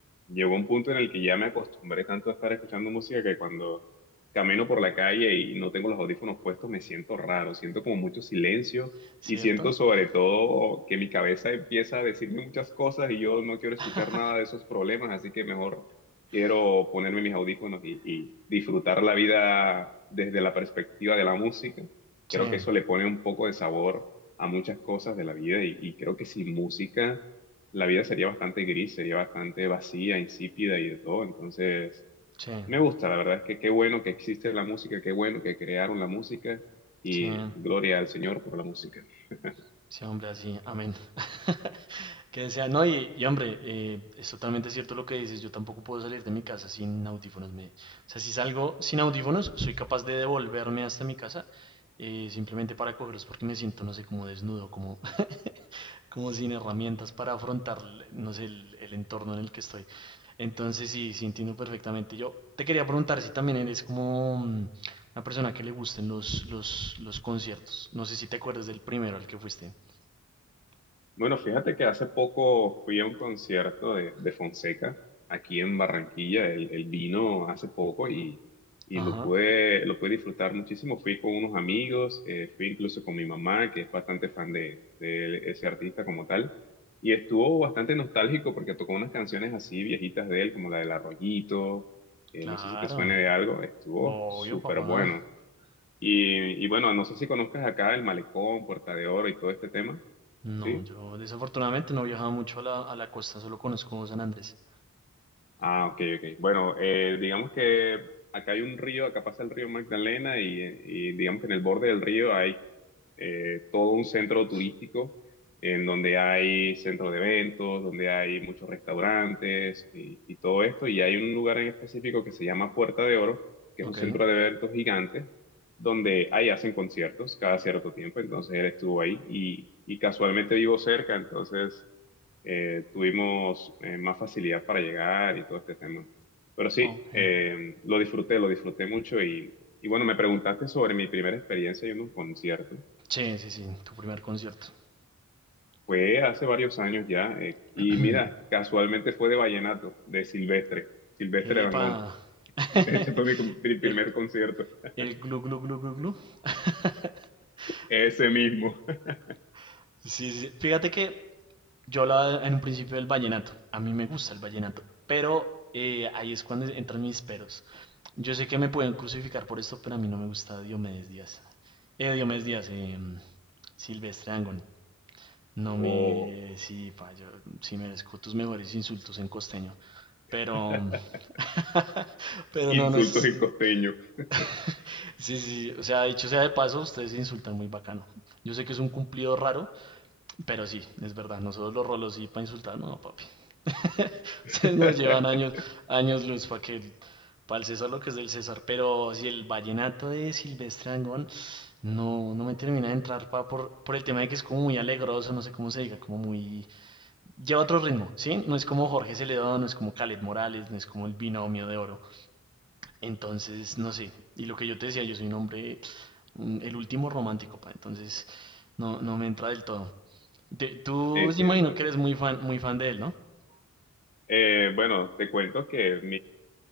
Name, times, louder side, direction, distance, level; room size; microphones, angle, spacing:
voice 1, 0.3-3.8 4.3-8.9 9.3-15.8 16.3-21.9 22.3-24.0 24.4-27.2 27.7-31.9 32.7-36.6 37.0-39.0 39.4-39.5 71.2-75.0 75.3-78.4 78.9-86.5 87.0-91.8 92.3-95.2 96.0-100.0 100.6-100.8 105.6-108.1 108.3-112.6 113.2-115.1 115.6-123.4 123.8-125.3 125.8-131.7 132.4-136.1 136.6-139.5 139.8-142.8 145.9-150.9 151.2-152.0 152.7-154.9 157.7-159.4 175.7-176.3 180.7-181.0 182.7-184.3 194.8-195.2 221.1-221.7 224.3-226.2, left 4 dB, 40° left, 0.7 m, -28 dB
voice 2, 9.2-9.7 13.8-14.2 16.3-16.4 22.3-22.6 32.4-32.7 37.1-37.5 39.9-55.4 55.7-62.3 62.6-69.7 78.9-79.3 92.4-93.1 94.1-95.1 100.4-104.5 123.8-124.2 136.8-137.3 143.1-144.7 147.8-148.2 151.4-152.2 152.6-153.5 153.8-154.0 155.0-157.3 157.6-157.9 159.5-161.2 161.9-164.7 165.1-165.5 165.7-167.9 168.2-171.4 172.0-173.3 173.8-174.6 175.2-181.1 181.4-183.5 184.3-188.1 188.4-190.0 190.5-207.1 207.4-212.3 212.8-219.9 220.5-223.1, right 2 dB, 20° right, 0.9 m, -31 dB
24.5 x 21.0 x 5.4 m
head